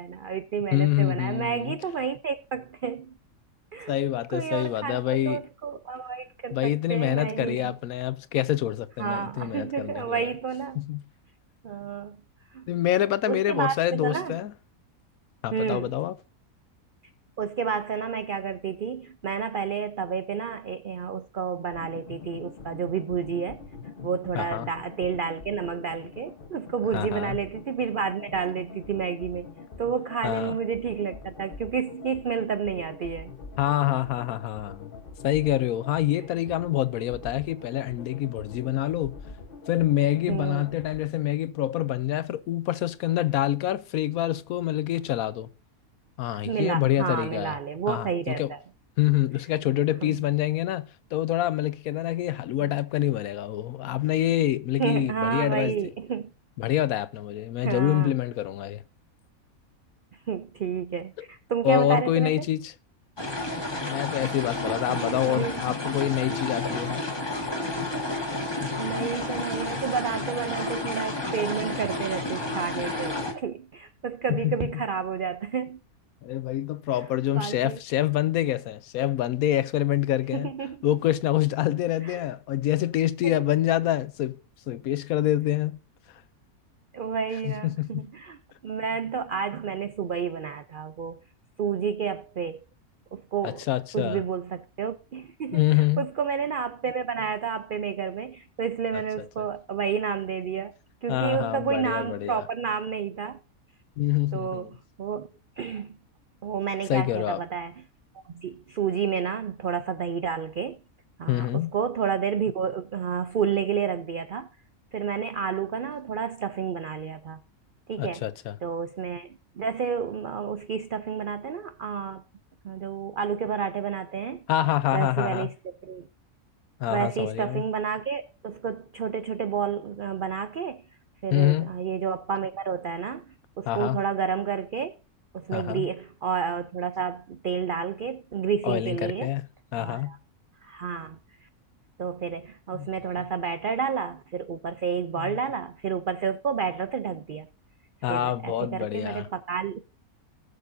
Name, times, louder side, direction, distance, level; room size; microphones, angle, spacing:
voice 1, 0.0-3.1 3.7-3.9 4.3-7.7 9.0-10.8 11.6-12.2 12.5-12.7 13.3-14.4 15.5-15.9 17.4-23.6 24.0-29.5 29.8-33.3 40.3-40.6 46.4-48.6 50.0-50.1 52.6-52.7 54.8-56.3 57.6-58.1 60.3-62.3 64.9-65.6 67.2-67.3 68.8-75.8 77.4-77.8 80.3-80.8 82.0-82.2 83.2-83.3 86.9-88.4 88.6-91.2 91.6-92.6 93.1-93.6 93.9-95.6 96.0-100.7 101.0-103.4 104.3-104.6 105.0-105.3 105.6-106.0 106.4-107.7 108.3-110.8 111.2-114.5 114.9-117.4 117.9-118.2 118.6-122.2 122.6-124.4 124.9-125.5 125.8-126.1 126.9-130.8 131.2-133.3 133.6-134.9 135.3-139.3 139.7-140.2 140.6-141.2 142.0-147.5 148.1-149.8, right 7 dB, 90° right, 0.4 m, -30 dB
voice 2, 0.7-1.8 3.9-5.4 6.5-10.3 10.7-11.0 12.7-14.5 15.4-16.2 24.3-24.7 26.9-27.4 30.2-30.6 33.6-34.9 35.2-39.2 39.7-45.5 46.2-47.6 47.9-48.5 49.0-50.8 51.1-55.7 56.6-58.8 61.2-61.3 61.6-62.7 63.7-67.0 74.3-74.8 76.2-80.5 80.8-84.4 84.7-85.8 87.4-88.0 93.4-94.2 95.5-96.1 98.9-99.5 101.1-102.4 104.0-104.7 106.9-107.4 111.3-111.7 118.0-118.6 124.5-125.5 126.8-127.6 131.3-131.7 133.7-134.0 135.5-135.9 138.6-139.4 139.7-140.1 142.7-142.9 145.2-145.4 148.0-149.3, left 13 dB, 75° left, 1.1 m, -26 dB
sound 1, 21.7-41.0, left 5 dB, 40° left, 1.1 m, -44 dB
sound 2, 63.2-73.3, left 2 dB, 20° left, 1.5 m, -31 dB
19.0 x 6.6 x 2.6 m
omnidirectional pair, 1.6 m